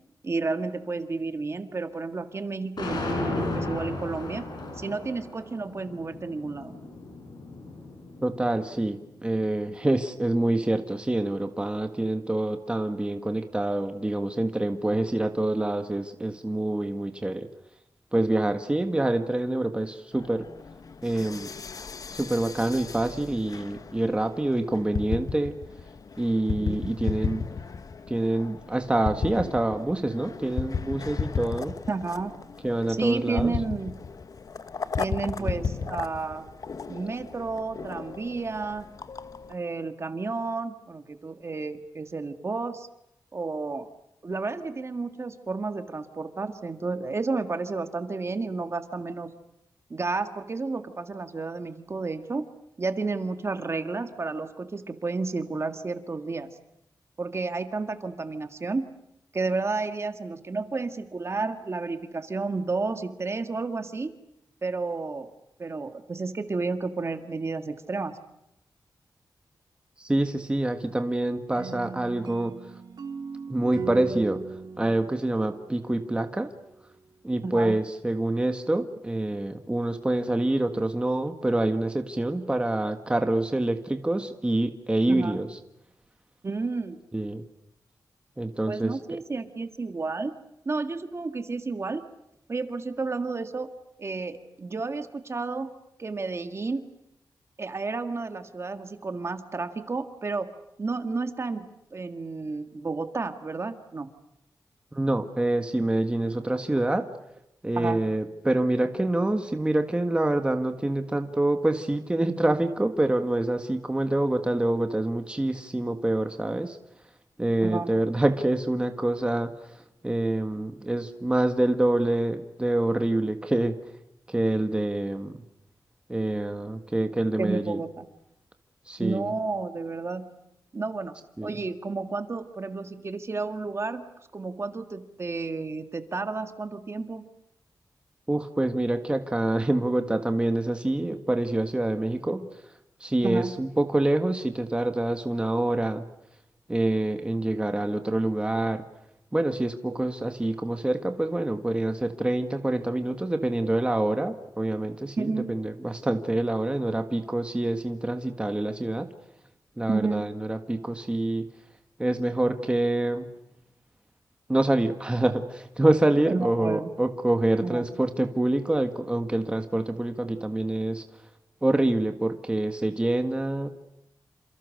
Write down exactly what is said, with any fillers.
y realmente puedes vivir bien, pero por ejemplo aquí en México, y yo imagino que es igual en Colombia, si no tienes coche no puedes moverte a ningún lado. Total, sí, eh, es, es muy cierto, sí, en Europa tienen todo tan bien conectado, digamos, en tren puedes ir a todos lados, es, es muy, muy chévere. Pues viajar, sí, viajar en tren en Europa es súper, em, súper bacano y fácil y, y rápido y conveniente y, y tienen, tienen hasta, sí, hasta buses, ¿no? Tienen buses y todo Ajá. que van a Sí, todos lados. tienen, tienen pues ah, metro, tranvía, el camión, bueno, que, tú, eh, que es el bus, o la verdad es que tienen muchas formas de transportarse, entonces eso me parece bastante bien y uno gasta menos gas, porque eso es lo que pasa en la Ciudad de México, de hecho, ya tienen muchas reglas para los coches que pueden circular ciertos días, porque hay tanta contaminación que de verdad hay días en los que no pueden circular la verificación dos y tres o algo así, pero, pero pues es que tuvieron que poner medidas extremas. Sí, sí, sí, aquí también pasa algo muy parecido a algo que se llama pico y placa. Y Ajá. pues según esto, eh, unos pueden salir, otros no, pero hay una excepción para carros eléctricos y, e Ajá. híbridos. Mm. Sí. Pues no Entonces, sé eh, si aquí es igual. No, yo supongo que sí es igual. Oye, por cierto, hablando de eso, eh, yo había escuchado que Medellín eh, era una de las ciudades así con más tráfico, pero no, no está en, en Bogotá, ¿verdad? No. no, eh, sí, Medellín es otra ciudad, Ajá. eh, pero mira que no, sí, mira que la verdad no tiene tanto, pues sí tiene tráfico, pero no es así como el de Bogotá. El de Bogotá es muchísimo peor, ¿sabes? Eh, de Ajá. verdad que es una cosa, eh, es más del doble de horrible que, que el de, eh, que, que el de Que el de Medellín. Bogotá. Sí, No, de verdad. No, bueno, sí. oye, como cuánto, por ejemplo, si quieres ir a un lugar, pues como cuánto te, te, te tardas, cuánto tiempo. Uf, pues mira que acá en Bogotá también es así, parecido a Ciudad de México. Si Ajá. es un poco lejos, si te tardas una hora eh, en llegar al otro lugar. Bueno, si es un poco así como cerca, pues bueno, podrían ser treinta, cuarenta minutos, dependiendo de la hora. Obviamente sí, Ujú, depende bastante de la hora. En hora pico sí es intransitable la ciudad. La verdad, ujú. en hora pico sí es mejor que no salir, no salir Es o, mejor. o coger Ajá. transporte público, al- aunque el transporte público aquí también es horrible porque se llena,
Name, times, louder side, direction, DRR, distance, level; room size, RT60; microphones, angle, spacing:
voice 1, 0.2-4.5 4.8-6.7 26.6-26.9 31.9-32.3 32.9-33.9 35.0-36.5 36.9-38.9 39.5-42.9 43.3-43.9 44.2-49.3 49.9-52.5 52.8-56.6 57.2-58.9 59.3-64.1 64.6-65.3 65.6-68.2 77.4-77.8 85.1-85.4 86.4-87.0 88.7-90.4 90.7-92.0 92.5-93.7 94.0-95.7 96.0-96.9 97.6-100.5 100.8-104.1 107.8-108.0 117.6-117.9 127.4-128.1 129.0-130.2 130.7-131.2 131.4-134.0 134.3-137.2 143.2-143.5 155.2-155.5 159.9-160.2 166.3-166.9 167.6-167.9, right 3 dB, 40° right, 8 dB, 1.9 m, -31 dB
sound 1, 2.8-8.9, left 2 dB, 80° left, 7.7 m, -35 dB
voice 2, 8.2-17.5 18.1-20.5 21.0-21.5 22.1-25.6 26.2-27.4 28.1-31.7 32.6-33.5 35.4-35.5 70.0-72.5 73.5-74.4 74.8-76.5 77.2-85.5 87.1-87.4 88.4-88.9 104.9-107.1 107.6-116.8 117.4-119.5 120.0-123.7 124.3-125.3 126.1-127.8 128.9-129.3 131.4-131.5 138.3-142.5 143.0-146.0 146.7-148.8 149.3-159.1 159.8-161.5 162.0-163.3 164.5-171.0 171.6-173.7, right 1 dB, 15° right, 6 dB, 1.7 m, -26 dB
sound 2, 20.1-39.6, left 5 dB, 55° left, 1.0 m, -35 dB
sound 3, 71.5-76.4, right 4 dB, 80° right, 2.7 m, -38 dB
28.5 x 27.5 x 6.6 m, 0.84 s
wide cardioid pair, 120°, 7 cm